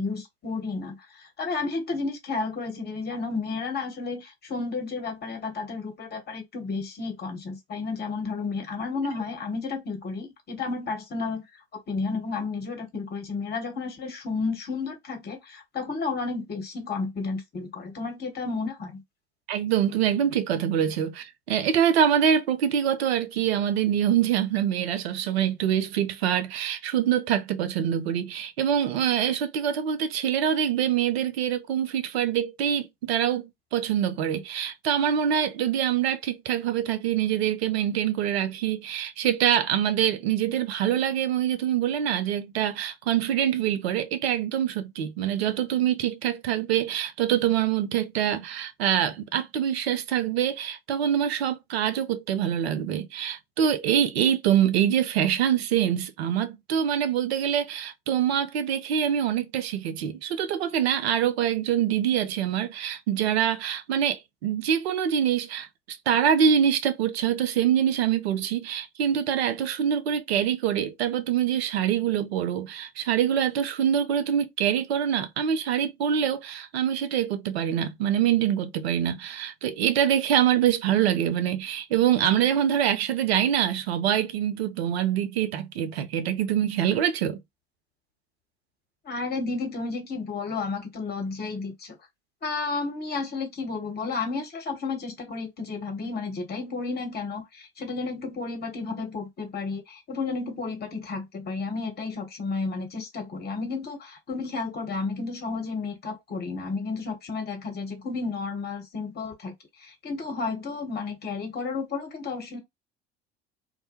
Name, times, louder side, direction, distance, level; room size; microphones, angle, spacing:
voice 1, 0.0-11.4 11.7-19.0 89.1-92.0 92.4-109.5 109.8-112.6, left 4 dB, 30° left, 1.1 m, -32 dB
voice 2, 19.5-65.7 66.1-87.4, right 9 dB, 75° right, 0.5 m, -25 dB
2.2 x 2.1 x 2.9 m
figure-of-eight pair, 65°, 32 cm